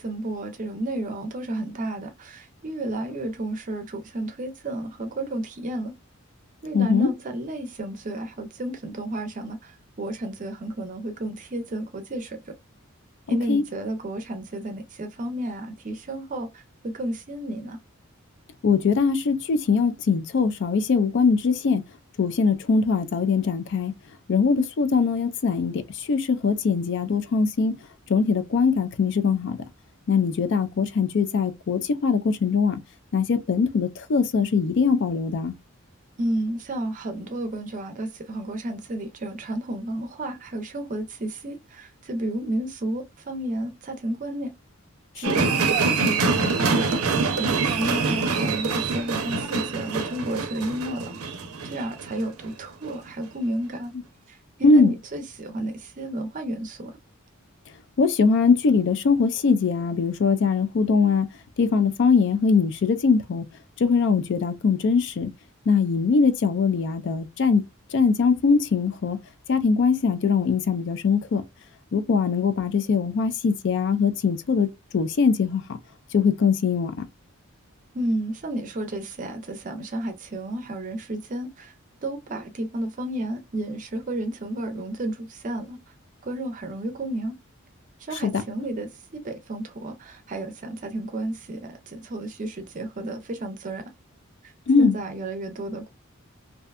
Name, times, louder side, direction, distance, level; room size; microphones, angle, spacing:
voice 1, 0.0-5.9 6.6-12.4 13.3-17.8 36.2-44.5 45.2-47.0 47.4-51.1 51.6-53.9 54.3-57.0 77.9-81.7 82.0-85.8 86.2-87.4 88.0-93.9 94.8-95.9, right 1 dB, 35° right, 0.5 m, -32 dB
voice 2, 6.7-7.1 13.3-13.6 18.6-21.8 22.2-23.9 24.3-27.8 28.1-29.6 30.1-32.8 33.1-35.5 45.3-45.4 54.6-54.9 58.0-61.3 61.6-63.4 63.8-65.3 65.7-67.6 67.9-69.2 69.5-71.4 71.9-74.7 74.9-75.8 76.1-77.1 88.2-88.4 94.7-94.9, left 5 dB, 55° left, 0.4 m, -21 dB
sound 1, 45.2-52.5 52.8-52.9, right 4 dB, 90° right, 0.5 m, -25 dB
2.6 x 2.2 x 2.2 m
head